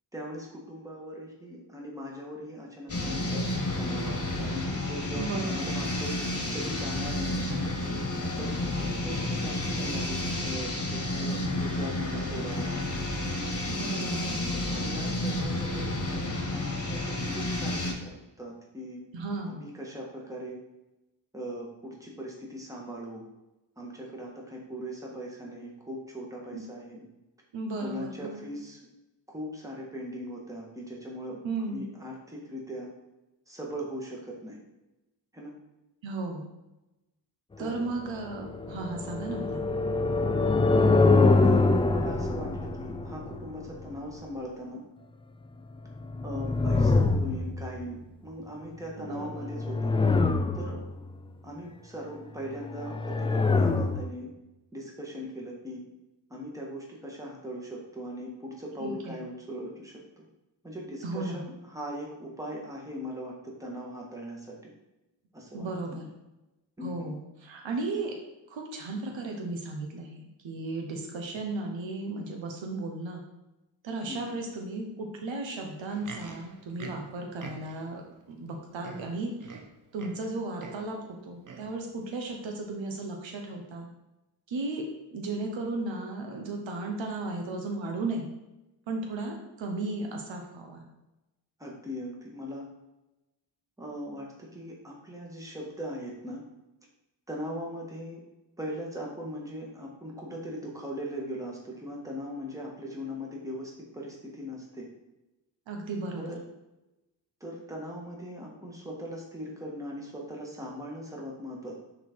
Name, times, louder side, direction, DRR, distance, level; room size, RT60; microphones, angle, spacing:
voice 1, 0.1-3.4 3.8-7.6 8.4-12.9 14.7-19.0 19.5-20.6 21.3-23.2 23.8-27.0 27.8-28.8 29.3-32.9 33.5-34.6 35.3-35.5 37.6-37.8 41.4-44.8 46.2-48.0 48.2-49.9 50.5-50.8 51.4-54.3 54.7-55.8 56.3-60.2 60.6-64.7 65.3-66.0 66.8-67.1 74.1-74.4 91.6-92.7 93.8-96.4 97.3-98.2 98.6-104.9 106.2-106.4 107.4-111.8, equal, 5° right, -2 dB, 1.6 m, -39 dB
sound 1, 2.9-17.9, left 1 dB, 30° left, 1.6 m, -31 dB
voice 2, 5.2-5.8 13.7-14.6 19.1-19.6 26.5-26.6 27.5-28.4 31.4-31.9 36.0-36.5 37.6-39.6 49.0-49.4 58.8-59.2 61.0-61.4 65.5-66.1 66.8-68.2 68.5-73.2 73.8-79.3 79.9-83.9 84.5-88.3 88.9-90.9 105.7-106.4, right 2 dB, 85° right, 2 dB, 1.0 m, -35 dB
sound 2, 38.3-44.0 46.0-47.8 49.4-50.9 52.8-54.1, left 3 dB, 15° left, 0.3 m, -24 dB
Livestock farm animals working animals, 75.7-77.9 78.5-78.6 78.8-80.3 80.6-80.9 81.4-81.8 82.5-82.6, right 4 dB, 45° right, 0.9 m, -45 dB
6.0 x 3.9 x 4.5 m, 0.96 s
cardioid pair, 80°, 45 cm